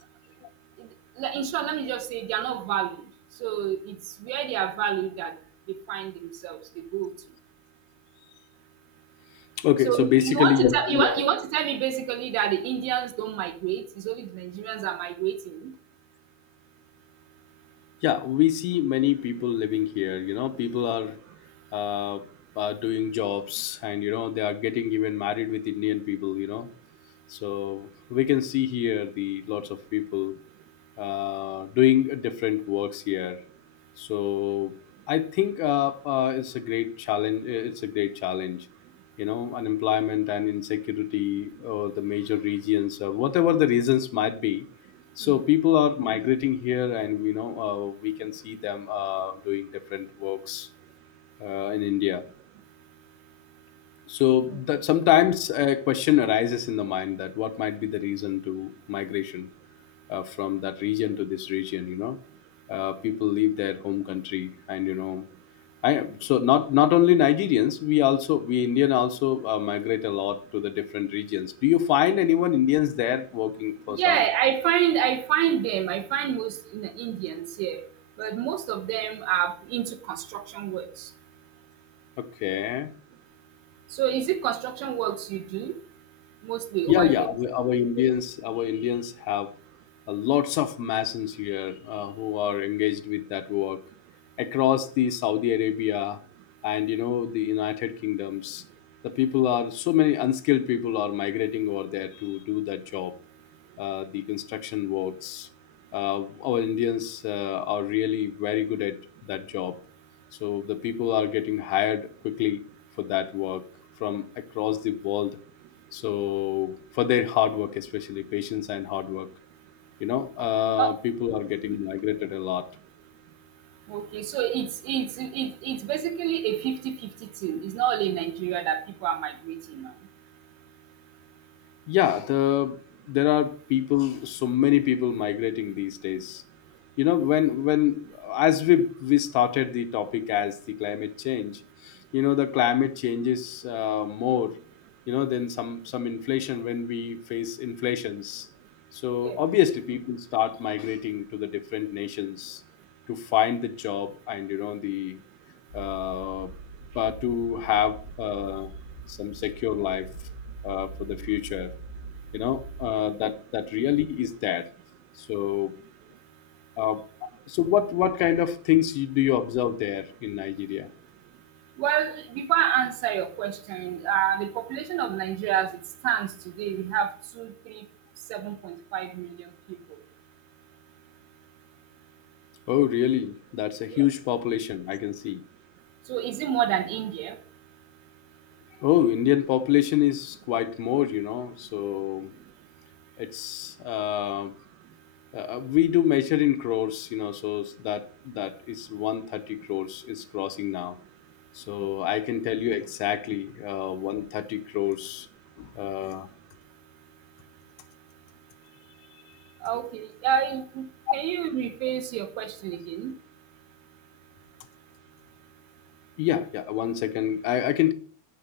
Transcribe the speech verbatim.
Like, in short, let me just say they are not valued. So it's where they are valued that they find themselves, they go to. Okay, so So you want basically, to you're, tell you want you want to tell me basically that the Indians don't migrate, it's only the Nigerians are migrating. yeah, we see many people living here. You know, people are uh, are doing jobs, and you know they are getting even married with Indian people. You know, so we can see here the lots of people uh, doing different works here. So I think uh, uh, it's a great challenge. It's a great challenge. You know, unemployment and insecurity, or the major regions, or whatever the reasons might be. So people are migrating here, and you know uh, we can see them uh, doing different works uh, in India. So that sometimes a question arises in the mind that what might be the reason to migration uh, from that region to this region. You know, uh, people leave their home country, and you know, I so not not only Nigerians, we also we Indian also uh, migrate a lot to the different regions. Do you find anyone Indians there working for some? Yeah, I find I find them. I find most in- Indians here, but most of them are into construction works. Okay. So is it construction works you do mostly, Yeah, or is yeah. it? we- Our Indians, our Indians have uh, lots of masons here uh, who are engaged with that work across the Saudi Arabia and you know the United Kingdoms. The people are so many unskilled people are migrating over there to do that job, uh, the construction works. Uh, our Indians uh, are really very good at that job, so the people are getting hired quickly for that work from across the world, so for their hard work, especially patience and hard work, you know uh, Oh, people are getting migrated a lot. okay, so it's it's it, it's basically a fifty-fifty thing. It's not only in Nigeria that people are migrating now. Yeah, the there are people, so many people migrating these days. You know when when as we we started the topic as the climate change, you know the climate changes uh, more, you know then some some inflation, when we face inflations, so Yeah. obviously people start migrating to the different nations to find the job, and you know the uh, but to have uh, some secure life uh, for the future, you know uh, that that really is there. So uh, so what what kind of things you, do you observe there in Nigeria? Well, before I answer your question, uh, the population of Nigeria as it stands today, we have two, three, seven point five million people. Oh really, that's a huge Yes. population, I can see. So is it more than India? Oh, Indian population is quite more, you know so it's uh, uh, we do measure in crores, you know so that that is one hundred thirty crores is crossing now. So I can tell you exactly uh, one hundred thirty crores. uh, Okay. Uh, can you rephrase your question again? yeah, yeah, one second, i, I can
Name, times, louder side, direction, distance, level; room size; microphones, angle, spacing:
voice 1, 1.2-3.0 3.4-4.0 4.2-5.3 5.9-7.1 9.8-15.6 45.2-45.3 54.5-54.6 73.9-77.8 78.2-81.1 83.9-85.8 86.4-87.3 120.8-121.0 123.9-127.1 127.4-129.9 149.2-149.4 171.8-175.7 176.0-176.3 176.6-177.8 178.3-179.3 183.9-184.1 186.1-187.4 209.6-210.8 211.1-213.1, right 11 dB, 75° right, 3.3 m, -28 dB
voice 2, 9.6-11.2 18.0-21.2 21.7-22.2 22.6-26.7 27.3-30.4 31.0-33.4 34.0-34.8 35.1-38.7 39.2-44.6 45.2-50.7 51.4-52.2 54.1-59.5 60.1-62.2 62.7-65.3 65.8-74.2 82.2-82.9 86.9-89.5 90.1-93.8 94.4-96.2 96.6-98.6 99.0-103.1 103.8-105.5 105.9-109.0 109.2-109.8 110.4-112.6 113.0-113.7 114.0-115.4 115.9-119.3 120.0-122.7 131.9-132.8 133.1-136.4 137.0-144.6 145.1-148.5 148.9-152.6 153.1-155.2 155.7-156.5 157.0-158.7 159.1-160.1 160.6-161.7 162.3-164.7 165.2-165.8 166.8-167.0 167.5-170.9 182.7-185.4 188.8-192.3 193.2-194.5 195.3-201.0 201.6-205.3 205.6-206.3 216.2-217.9, left 12 dB, 80° left, 3.2 m, -26 dB
sound 1, 155.7-162.9, right 3 dB, 40° right, 2.3 m, -42 dB
7.9 x 6.5 x 6.9 m
omnidirectional pair, 5.9 m